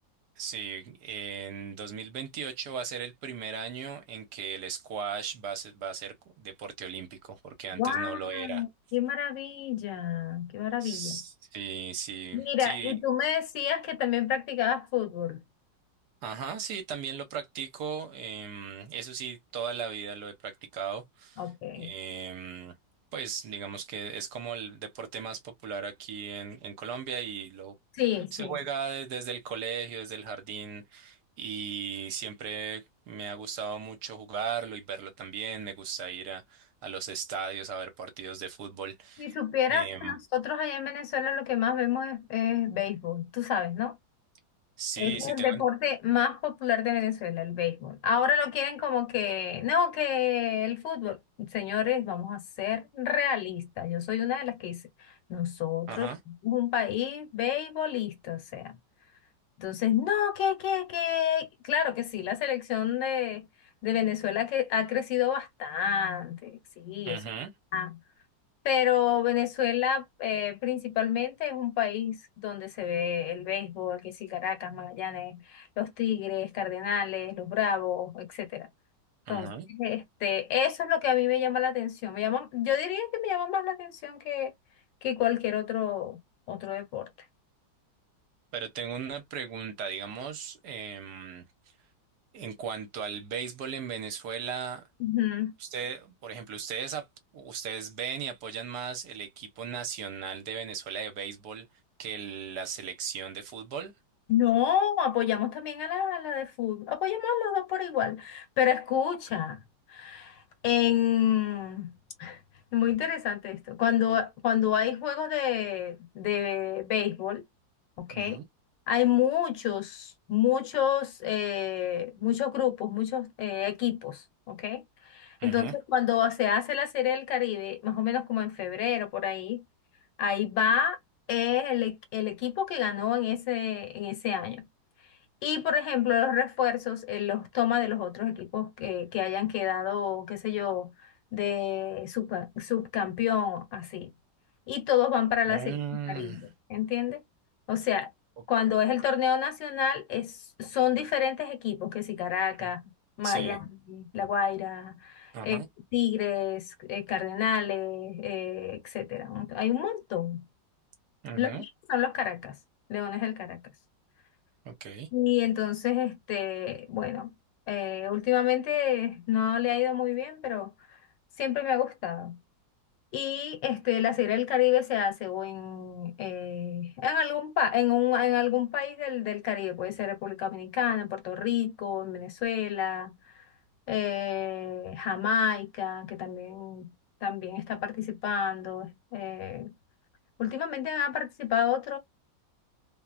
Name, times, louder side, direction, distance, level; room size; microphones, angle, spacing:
voice 1, 0.4-8.6 10.8-12.9 16.2-21.4 21.8-22.7 23.1-27.7 28.0-39.4 39.7-40.2 44.8-45.6 55.9-56.2 67.0-67.5 79.3-79.7 88.5-91.4 92.3-94.8 95.6-97.1 97.3-101.7 102.0-103.9 118.1-118.5 125.4-125.7 145.5-146.5 152.6-152.7 153.2-153.6 155.3-155.7 161.2-161.6 164.6-165.1, right 7 dB, 70° right, 1.2 m, -37 dB
voice 2, 7.7-11.2 12.3-15.4 21.4-21.9 27.9-28.6 39.2-44.0 45.0-54.8 55.3-58.8 59.6-63.5 63.8-67.2 67.7-67.9 68.6-78.7 79.3-84.5 85.0-86.2 86.5-87.1 95.0-95.5 104.3-109.6 109.9-110.4 110.6-111.9 112.2-112.4 112.7-117.4 118.0-118.4 118.9-124.8 125.1-129.6 130.2-131.0 131.3-134.7 135.4-140.9 141.3-144.1 144.7-145.7 146.1-147.2 147.7-148.1 148.5-150.3 150.6-152.9 153.2-155.6 155.9-160.4 161.4-162.5 162.9-163.6 165.1-167.3 167.7-170.7 171.4-172.4 173.1-183.2 183.9-186.9 187.2-189.7 190.4-192.0, left 10 dB, 75° left, 1.4 m, -29 dB
3.0 x 2.1 x 2.3 m
omnidirectional pair, 2.0 m